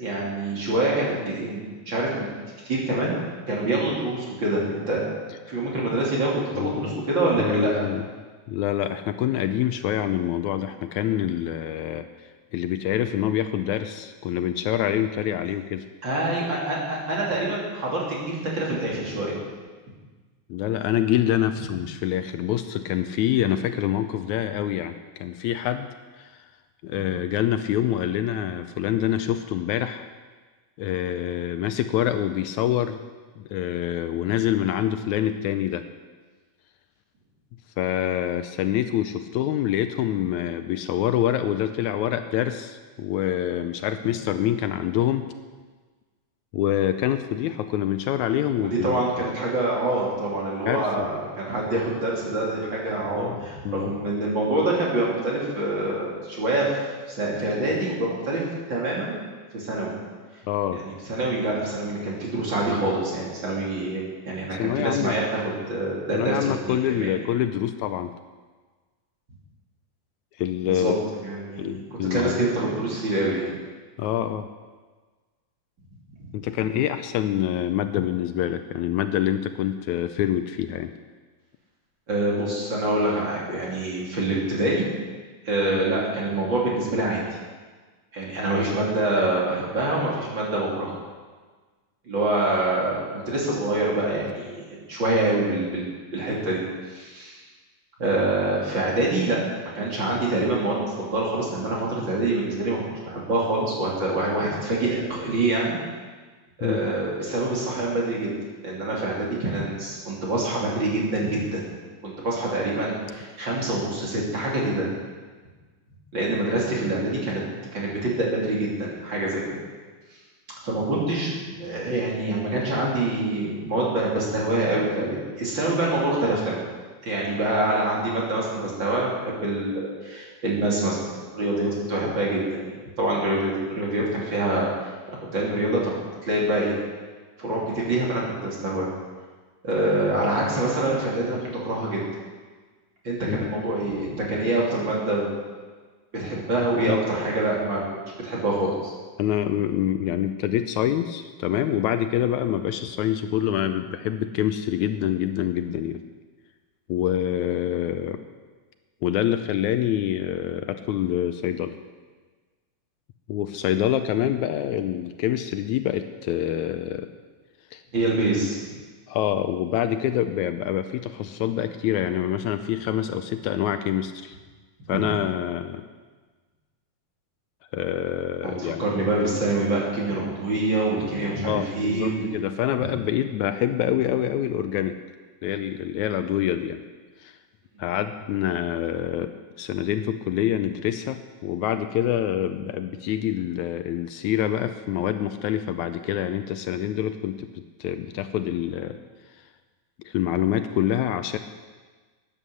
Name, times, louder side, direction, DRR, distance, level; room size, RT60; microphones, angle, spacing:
voice 1, 0.0-2.3 2.7-3.1 3.5-5.0 5.5-7.9 16.0-19.4 27.0-27.1 48.6-58.4 58.7-59.2 59.5-59.9 60.7-65.4 65.7-67.3 70.7-70.9 71.2-71.8 72.1-73.4 82.1-84.9 85.4-87.2 88.1-90.9 92.1-96.6 96.9-97.4 98.0-105.8 106.6-108.3 108.6-111.6 112.0-114.9 116.1-117.4 117.7-119.6 120.6-126.6 127.0-131.1 131.3-132.7 133.0-134.7 135.3-136.7 137.4-138.9 139.6-142.0 143.0-145.4 146.1-147.8 148.2-148.9 167.9-168.6 174.9-175.1 178.4-182.3 182.8-182.9, right 2 dB, 40° right, -4 dB, 3.5 m, -25 dB
voice 2, 6.5-7.0 7.4-8.1 8.5-12.1 12.5-15.9 20.5-25.9 26.2-26.4 26.8-30.1 30.8-33.0 33.4-35.8 37.8-45.3 46.5-49.0 50.7-51.1 53.1-53.9 60.5-60.8 64.5-65.2 66.1-68.1 70.4-71.0 71.6-72.4 74.0-74.5 76.3-80.9 85.7-85.8 94.3-94.4 106.6-106.8 143.3-143.5 146.8-147.0 149.2-156.0 156.9-158.2 159.0-161.8 163.3-167.1 167.7-167.8 169.1-174.4 174.9-175.8 177.7-178.8 181.4-185.0 185.4-186.8 187.2-187.4 187.8-189.3 189.6-199.0 200.1-201.4, left 11 dB, 80° left, 9 dB, 1.9 m, -26 dB
12.5 x 10.0 x 7.1 m, 1.4 s
omnidirectional pair, 3.5 m